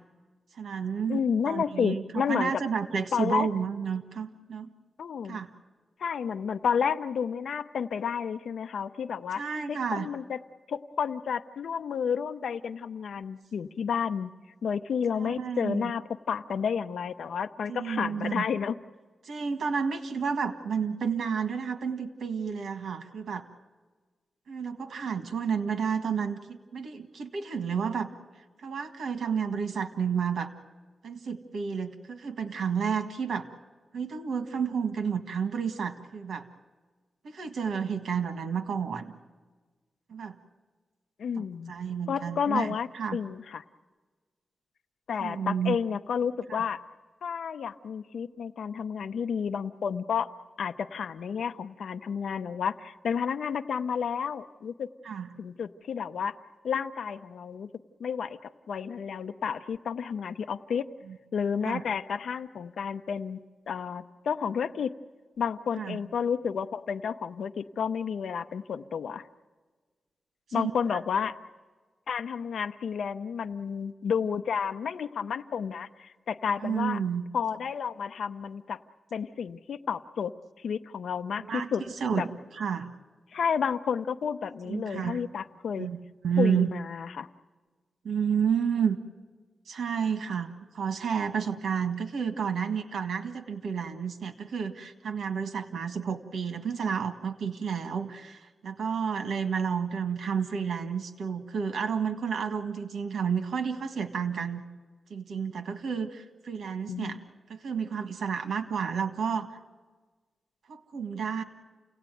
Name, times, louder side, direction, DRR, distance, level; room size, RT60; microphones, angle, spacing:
voice 1, 0.6-4.7 5.3-5.5 9.3-10.1 15.2-15.8 17.7-18.5 19.2-23.5 24.5-28.1 28.6-30.5 31.0-33.5 33.9-36.5 37.2-39.2 40.1-40.4 41.4-43.2 45.2-45.8 46.5-46.6 55.0-55.3 61.1-61.2 61.6-61.8 65.8-66.0 70.5-71.0 76.6-77.2 81.4-81.7 82.0-82.9 84.6-85.2 85.8-86.0 86.2-86.7 88.0-89.0 89.7-104.6 105.1-107.2 107.5-109.5 110.7-111.4, right 6 dB, 85° right, 8 dB, 1.7 m, -31 dB
voice 2, 1.1-2.6 3.1-3.5 5.0-5.4 6.0-9.4 9.7-10.4 10.7-14.3 14.6-18.7 41.2-41.7 42.1-43.6 45.1-46.8 47.2-50.3 50.6-54.9 55.4-56.4 56.6-57.7 58.0-58.4 58.7-60.9 61.3-63.4 63.7-64.9 65.4-69.3 70.5-71.4 72.1-77.0 77.3-78.8 79.1-80.3 80.6-81.8 82.1-82.3 83.3-85.9 86.4-87.3 106.9-107.2, left 7 dB, 85° left, 11 dB, 0.7 m, -31 dB
29.0 x 17.5 x 9.2 m, 1.4 s
wide cardioid pair, 110°, 0 cm